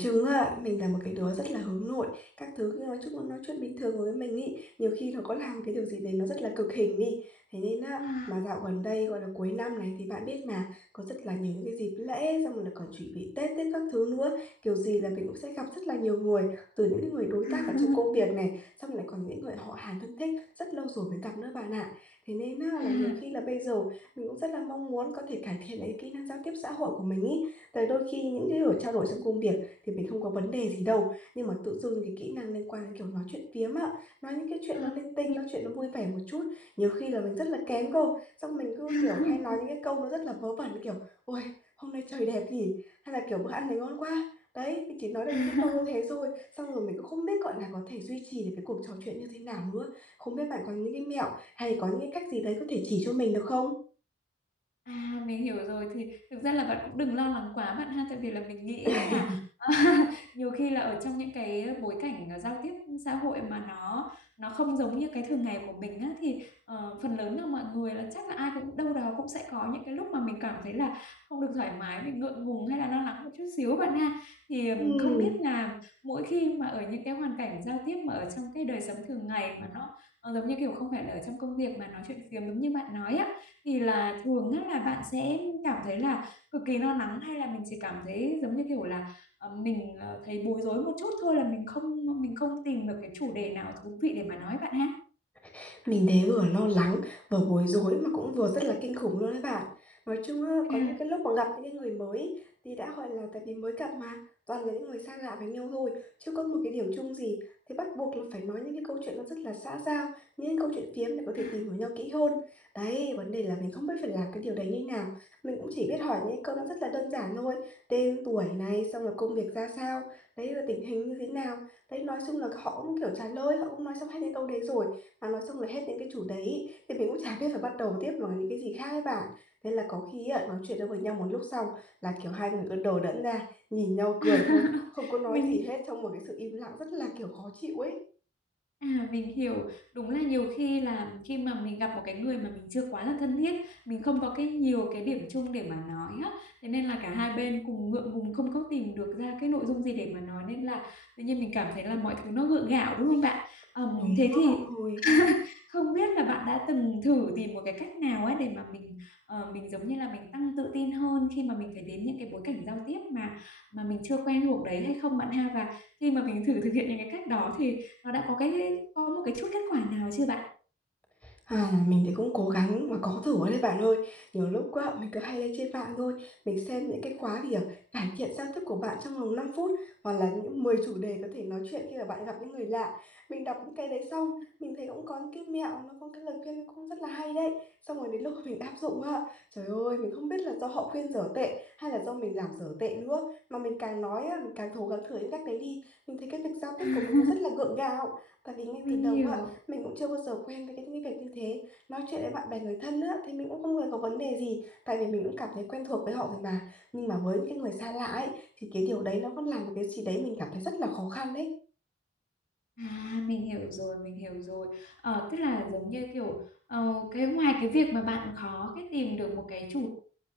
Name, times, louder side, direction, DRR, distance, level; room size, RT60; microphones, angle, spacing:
voice 1, 0.0-7.2 7.5-21.9 22.3-41.0 41.3-41.5 41.8-42.7 43.1-44.2 44.5-53.8 58.8-59.4 74.7-75.4 95.5-99.7 100.1-102.3 102.6-104.2 104.5-107.4 107.7-110.1 110.4-112.4 112.7-115.1 115.4-121.6 121.9-124.9 125.2-129.3 129.6-133.4 133.7-134.6 135.0-138.0 154.0-155.0 171.2-184.3 184.6-187.5 187.9-189.2 189.6-193.2 193.5-195.8 196.1-198.1 198.4-199.4 199.7-201.6 201.9-208.4 208.7-211.5, left 1 dB, 10° left, 2 dB, 6.3 m, -32 dB
voice 2, 8.0-8.3 17.4-18.0 22.8-23.2 34.8-34.9 35.3-35.4 38.9-39.6 45.3-45.9 54.9-59.2 59.6-64.1 64.4-79.9 80.2-94.9 100.7-100.9 111.4-111.5 134.2-134.7 135.0-135.6 138.8-154.6 155.0-170.4 196.8-197.3 198.8-199.5 212.8-216.4 216.7-219.9, left 1 dB, 50° left, 2 dB, 4.1 m, -31 dB
24.5 x 20.5 x 2.6 m, 0.38 s
head